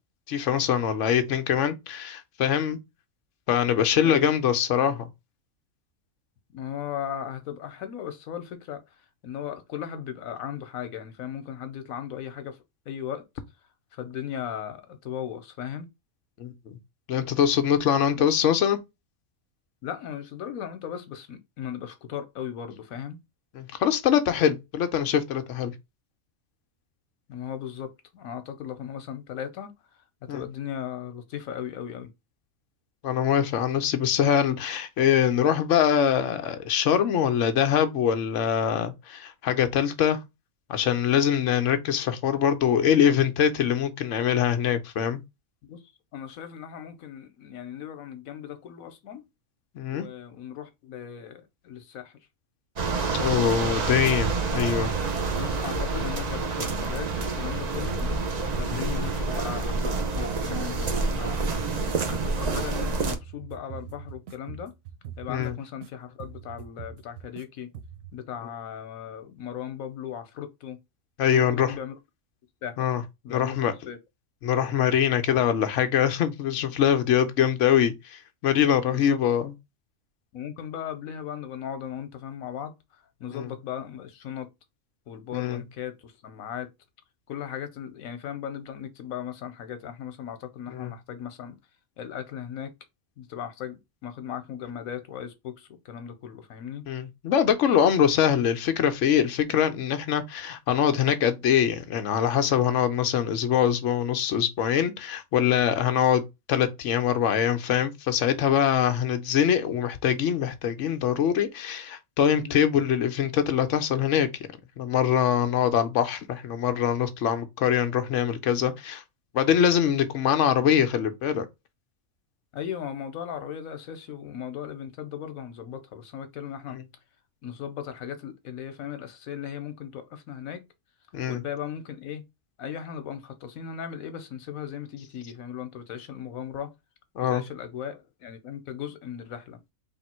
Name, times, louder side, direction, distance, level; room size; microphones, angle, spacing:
voice 1, 0.3-2.8 3.5-5.1 16.4-16.8 17.1-18.8 23.6-25.7 30.3-30.4 33.0-40.2 40.7-45.2 49.8-50.0 53.1-54.9 58.6-58.8 65.3-65.6 71.2-71.7 72.8-73.0 73.3-73.7 74.4-79.5 83.3-83.5 85.3-85.6 90.7-90.9 96.9-114.3 114.8-119.0 119.3-121.5 131.1-131.4 137.2-137.4, left 9 dB, 65° left, 1.0 m, -23 dB
voice 2, 6.5-8.8 9.2-12.6 12.9-13.3 13.9-15.9 18.1-18.3 19.8-23.2 27.3-29.7 30.3-32.1 45.6-45.8 46.1-49.2 49.9-52.1 55.3-58.1 58.6-61.5 62.0-64.7 65.2-67.7 68.1-70.8 71.3-72.0 72.6-72.9 73.2-73.6 73.9-74.0 78.8-79.2 80.3-84.5 85.1-86.7 87.3-91.6 92.0-92.7 93.2-96.8 112.4-112.6 122.5-126.8 127.4-130.6 131.3-132.2 132.6-136.7 137.2-139.6, left 9 dB, 85° left, 1.2 m, -37 dB
Footsteps on a wet sidewalk in Berlin, 52.8-63.1, right 3 dB, 45° right, 0.5 m, -28 dB
sound 1, 62.7-62.8 63.1-65.9 66.2-67.4 67.7-68.1, right 8 dB, 65° right, 0.9 m, -42 dB
3.6 x 2.5 x 4.2 m
omnidirectional pair, 1.4 m